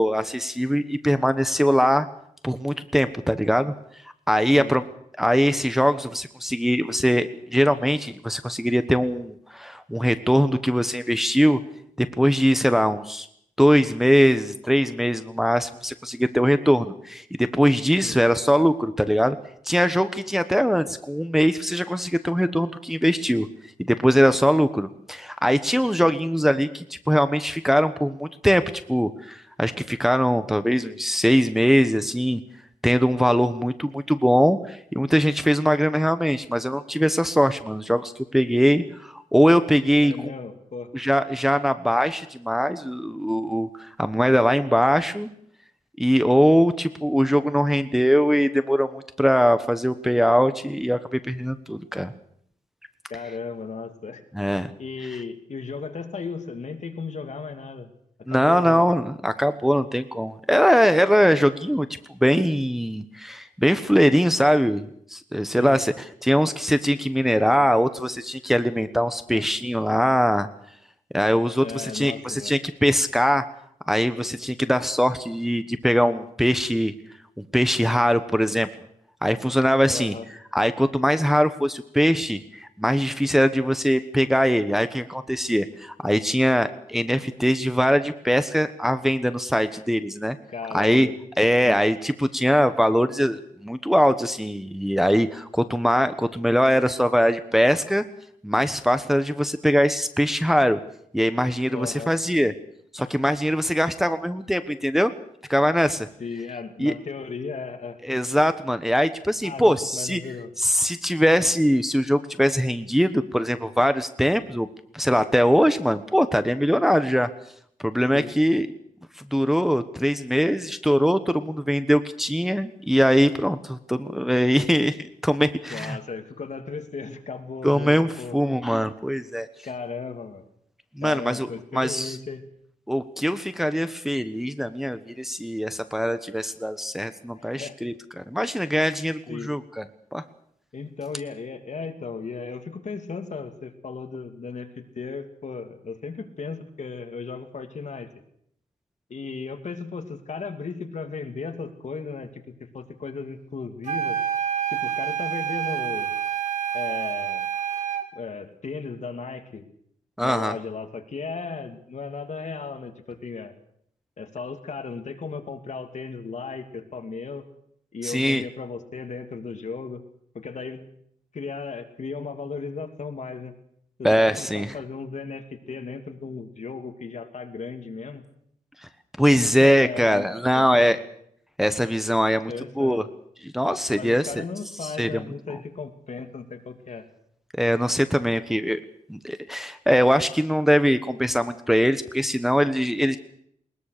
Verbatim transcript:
acessível e permaneceu lá por muito tempo, tá ligado? Aí, a, aí esses jogos você conseguir, você geralmente você conseguiria ter um, um retorno do que você investiu depois de, sei lá, uns dois meses, três meses no máximo, você conseguia ter o retorno. E depois disso era só lucro, tá ligado? Tinha jogo que tinha até antes, com um mês você já conseguia ter o retorno do que investiu. E depois era só lucro. Aí tinha uns joguinhos ali que, tipo, realmente ficaram por muito tempo, tipo, acho que ficaram talvez uns seis meses, assim, tendo um valor muito, muito bom. E muita gente fez uma grana realmente, mas eu não tive essa sorte, mano. Os jogos que eu peguei, ou eu peguei com- já, já na baixa demais, o, o- o- a moeda lá embaixo, e ou, tipo, o jogo não rendeu e demorou muito pra fazer o payout e eu acabei perdendo tudo, cara. Caramba, nossa. É. E, e o jogo até saiu, você nem tem como jogar mais nada. Não, Acabou, né? não, acabou, não tem como. Era, era joguinho, tipo, bem, bem fuleirinho, sabe? Sei lá, cê- tinha uns que você tinha que minerar, outros você tinha que alimentar uns peixinhos lá. Aí os outros você É, tinha, nossa, você tinha que pescar, aí você tinha que dar sorte de, de pegar um peixe, um peixe raro, por exemplo. Aí funcionava assim. aham. Aí quanto mais raro fosse o peixe, mais difícil era de você pegar ele. Aí o que que acontecia? Aí tinha N F Ts de vara de pesca à venda no site deles, né? Caramba. Aí, é, aí tipo tinha valores muito altos assim. E aí quanto mais, quanto melhor era a sua vara de pesca, mais fácil era de você pegar esses peixes raros. E aí mais dinheiro você Aham. fazia. Só que mais dinheiro você gastava ao mesmo tempo, entendeu? Ficava nessa. Sim, é, na E teoria é. é. exato, mano. E aí, tipo assim, Ah, pô, mas não se, virou. se tivesse, se o jogo tivesse rendido, por exemplo, vários tempos, ou sei lá, até hoje, mano, pô, estaria milionário já. O problema é Sim. que durou três meses, estourou, todo mundo vendeu o que tinha, e aí pronto. Todo, aí, tomei, Nossa, aí ficou na tristeza, acabou o tomei um jogo, pô. fumo, mano. Pois é. Caramba, mano. Mano, mas, Caramba, o- foi mas experiente, hein? o que eu ficaria feliz na minha vida se essa parada tivesse dado certo, não tá escrito, cara. Imagina ganhar dinheiro com o Sim. jogo, cara. Pá. Então, e é, é, é, então, e é, eu fico pensando, sabe, você falou do, do N F T, pô, eu sempre penso, porque eu jogo Fortnite, e eu penso, pô, se os caras abrissem pra vender essas coisas, né, tipo, se fossem coisas exclusivas, tipo, os caras tá vendendo é, é, tênis da Nike na Aham. loja lá, só que é, não é nada real, né, tipo assim, é, é só os caras, não tem como eu comprar o tênis lá e ser só meu e eu vender Sim. pra você dentro do jogo, porque daí cria, cria uma valorização mais, né? Se os É, caras sim. começarem a fazer uns N F T dentro de um jogo que já tá grande mesmo, Pois é, cara. é, Não, é. Essa visão aí é muito interessante. boa. Nossa, Só que os seria, caras se- não fazem, seria né? Não muito sei bom. se compensa, não sei qual que é. É, eu não sei também o que. É, eu acho que não deve compensar muito pra eles, porque senão eles, eles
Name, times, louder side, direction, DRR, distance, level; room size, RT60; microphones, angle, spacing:
voice 1, 0.0-2.1 2.4-3.7 4.3-4.8 5.2-11.6 12.0-13.3 13.6-19.4 19.6-23.5 23.8-28.6 28.9-32.4 32.8-40.1 40.9-45.3 46.0-52.1 54.3-54.7 58.3-61.9 62.2-64.8 65.1-65.9 66.2-70.5 71.1-73.4 73.9-76.9 77.5-78.7 79.2-80.1 80.5-90.4 90.7-91.1 91.4-98.0 98.4-100.8 101.1-102.5 102.9-105.1 105.5-106.1 106.8-106.9 108.0-110.2 110.6-114.7 114.9-117.3 117.8-118.7 119.3-125.0 125.2-126.0 127.6-129.5 131.0-132.2 132.9-139.8 140.1-140.2 160.2-160.5 168.0-168.4 174.0-174.7 179.2-181.0 181.6-182.5 182.8-183.0 183.4-184.3 185.0-185.3 187.6-188.8 189.1-193.2, equal, ahead, 9 dB, 1.2 m, -21 dB
voice 2, 40.0-40.9 53.1-54.2 54.8-57.9 58.3-58.9 65.5-65.8 69.3-69.5 71.6-72.5 79.9-80.3 89.7-89.8 90.5-91.2 91.6-91.8 101.7-102.1 106.2-108.0 109.4-110.5 118.1-118.3 125.7-128.4 129.6-130.4 131.0-132.4 137.4-137.8 139.3-139.5 140.7-148.1 149.1-152.4 152.7-154.2 154.7-156.1 156.7-157.5 158.1-159.7 160.2-163.5 164.2-167.4 167.9-170.0 170.3-170.9 171.3-173.5 174.0-178.2 179.3-180.3 180.5-180.9 182.3-183.0 183.6-187.1, left 5 dB, 55° left, 6 dB, 2.7 m, -35 dB
sound 1, 153.8-158.1, right 9 dB, 55° right, 3.1 m, -28 dB
21.0 x 20.5 x 6.8 m, 0.68 s
wide cardioid pair, 100°, 14 cm